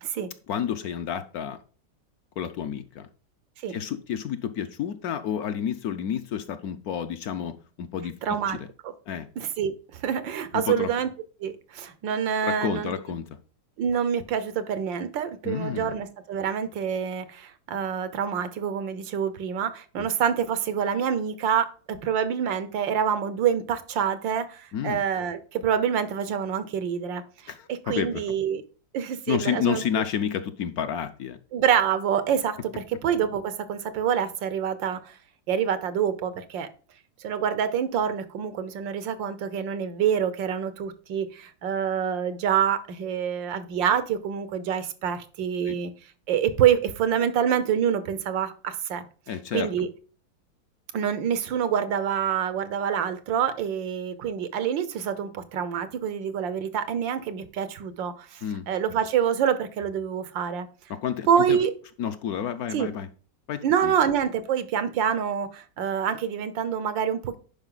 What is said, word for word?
Sì. Quando sei andata con la tua amica, ti è Sì. su ti è subito piaciuta o all'inizio l'inizio è stato un po' diciamo, un po' difficile? Traumatico. Eh. Sì, Un po' tro assolutamente sì. Non non Racconta, racconta. non mi è piaciuto per niente. Il primo giorno Mh. è stato veramente, uhm, traumatico, come dicevo prima. Mh. Nonostante fossi con la mia amica, uhm, probabilmente eravamo due impacciate, Mh. ehm, che probabilmente facevano anche ridere. E Vabbè però quindi sì, non me si la non sono si nasce mica tutti imparati, eh. Bravo, esatto, perché poi dopo questa consapevolezza è arrivata è arrivata dopo, perché mi sono guardata intorno e comunque mi sono resa conto che non è vero che erano tutti, uhm, già, ehm, avviati o comunque già Sì. esperti e e poi e fondamentalmente ognuno pensava a sé. Eh certo. Quindi non nessuno guardava guardava l'altro e quindi all'inizio è stato un po' traumatico, ti dico la verità, e neanche mi è piaciuto. Mh. Ehm, lo facevo solo perché lo dovevo fare. Ma quante quante Poi s no scusa, vai vai vai sì. vai. Vai, ti No, no, ascolto. niente, poi pian piano, uhm, anche diventando magari un po'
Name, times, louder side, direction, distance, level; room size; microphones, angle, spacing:
voice 1, 0.5-1.6 2.4-3.1 3.7-8.7 9.1-9.3 10.5-10.9 12.4-13.3 15.4-15.9 20.0-20.1 24.7-25.0 27.5-28.2 29.3-31.4 45.6-45.8 49.3-49.9 58.4-58.7 60.9-61.6 62.0-63.1 63.5-63.9, left 8 dB, 65° left, 1.0 m, -30 dB
voice 2, 8.2-8.9 9.4-11.1 11.4-13.0 13.8-27.2 27.7-28.6 28.9-29.8 31.5-35.2 35.5-36.7 37.2-45.9 46.3-49.0 49.5-49.9 50.9-60.7 61.3-61.7 62.7-62.9 63.6-67.4, right 8 dB, 90° right, 1.6 m, -26 dB
10.5 x 4.9 x 3.8 m
omnidirectional pair, 2.0 m